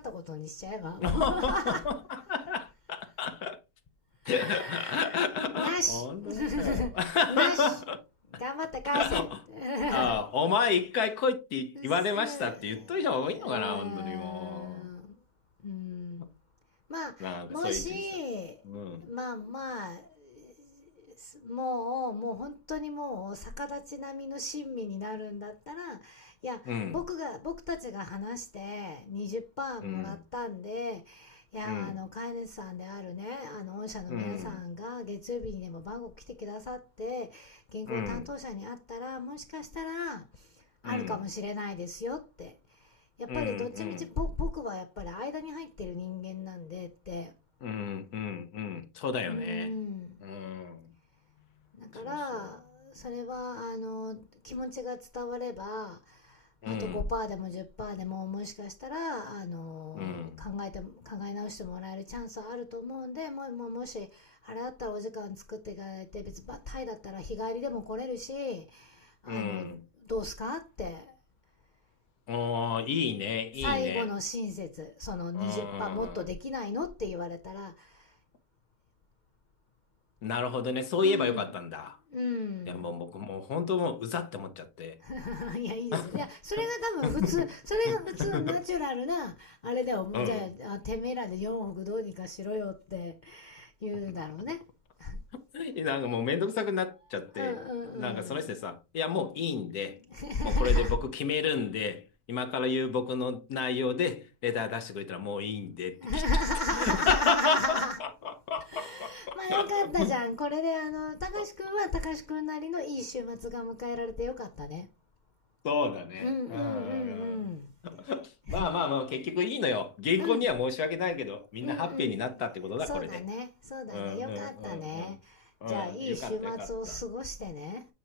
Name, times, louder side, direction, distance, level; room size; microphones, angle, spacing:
voice 1, 0.0-1.9 4.2-5.2 5.5-7.8 8.3-10.2 11.8-15.2 15.6-16.3 16.9-18.6 19.0-47.3 49.3-50.3 51.8-69.7 70.0-71.2 73.6-78.2 81.0-81.5 82.1-83.0 85.0-94.6 95.0-95.2 97.3-98.6 99.1-99.3 100.1-101.0 106.0-108.0 108.6-114.9 116.2-117.7 118.5-118.8 120.2-120.5 121.6-127.9, left 3 dB, 70° left, 0.4 m, -35 dB
voice 2, 1.0-1.9 2.3-3.6 4.3-6.0 6.4-8.0 8.3-8.4 8.9-9.2 9.9-14.9 17.2-18.0 18.6-19.0 26.7-27.0 29.8-30.2 31.6-32.0 34.1-34.6 37.9-38.3 40.8-41.2 43.3-44.0 47.6-49.7 50.2-50.9 51.9-52.5 56.6-57.0 59.9-60.5 69.3-69.8 72.3-74.0 75.3-76.3 80.2-82.0 82.7-85.0 85.9-86.1 87.0-87.5 87.8-87.9 88.2-88.6 90.1-90.4 95.5-97.6 97.9-100.0 100.4-102.0 102.3-106.2 106.7-107.8 108.5-109.6 110.0-110.1 115.6-117.4 117.8-123.1 123.9-125.2 125.6-127.0, left 6 dB, 85° left, 1.5 m, -31 dB
8.9 x 4.5 x 2.9 m
omnidirectional pair, 1.6 m